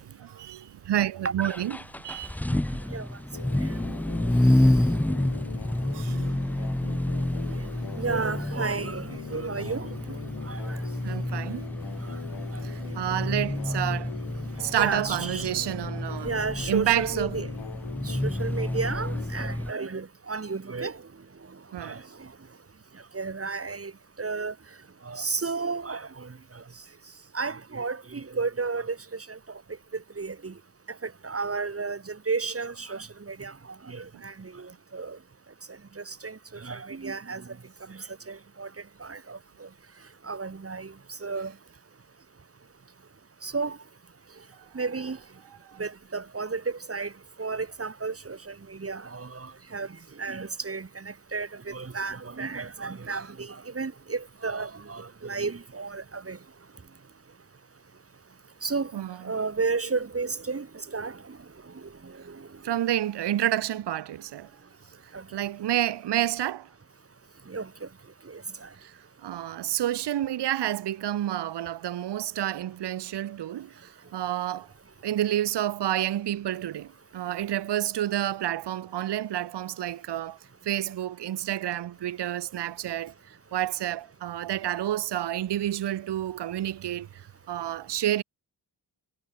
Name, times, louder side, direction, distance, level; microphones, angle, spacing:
voice 1, 0.1-1.8 2.0-2.4 5.9-6.2 11.0-11.7 12.6-14.1 14.6-16.3 16.7-17.4 21.7-22.0 34.1-34.2 45.7-45.8 58.9-59.2 62.6-64.5 65.3-66.7 68.8-68.9 69.2-74.7 75.0-80.4 80.6-83.1 83.5-88.2, right 12 dB, 55° right, 0.9 m, -29 dB
sound 1, 1.4-19.7, left 1 dB, 5° left, 0.5 m, -29 dB
sound 2, 3.3-19.3, left 8 dB, 60° left, 2.2 m, -42 dB
voice 2, 8.0-9.9 10.5-10.8 14.8-15.5 16.2-17.5 18.1-20.9 21.8-22.0 23.1-23.9 24.2-24.5 25.1-26.3 27.3-29.4 30.2-30.5 31.0-33.5 33.9-35.2 36.1-37.4 37.9-38.0 38.3-38.7 39.0-39.4 40.3-40.9 41.2-41.5 43.4-43.8 44.8-45.2 45.8-46.6 46.9-47.1 47.4-49.9 50.2-56.4 58.6-58.9 59.2-60.7 60.9-61.2 65.1-65.2 67.5-67.7 68.3-68.4, right 4 dB, 30° right, 1.8 m, -32 dB
cardioid pair, 55°, 48 cm